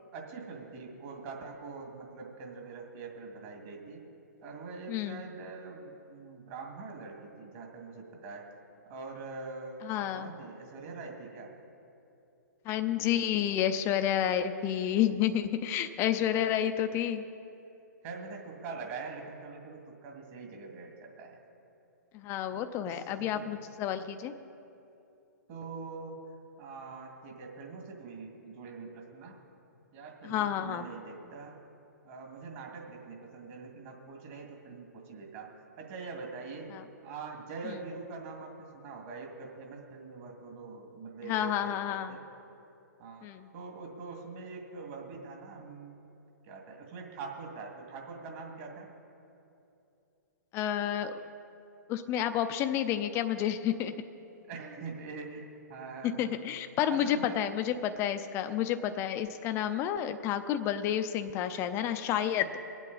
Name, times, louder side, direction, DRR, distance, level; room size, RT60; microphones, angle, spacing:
voice 1, 0.1-4.0 4.4-8.4 8.9-11.5 18.0-21.4 22.8-23.5 25.5-26.2 26.6-29.4 29.9-31.6 32.0-36.7 37.0-42.2 43.0-46.0 46.4-48.9 54.5-55.4 55.7-56.2 56.9-57.4, right 4 dB, 40° right, 0 dB, 2.2 m, -44 dB
voice 2, 4.9-5.2 9.9-10.3 12.7-17.2 22.1-24.3 30.2-30.8 36.7-36.8 41.3-42.1 43.2-43.5 50.5-51.1 51.9-53.9 56.2-62.5, left 10 dB, 25° left, 9 dB, 0.6 m, -30 dB
22.0 x 8.4 x 4.1 m, 2.8 s
hypercardioid pair, 130°, 10 cm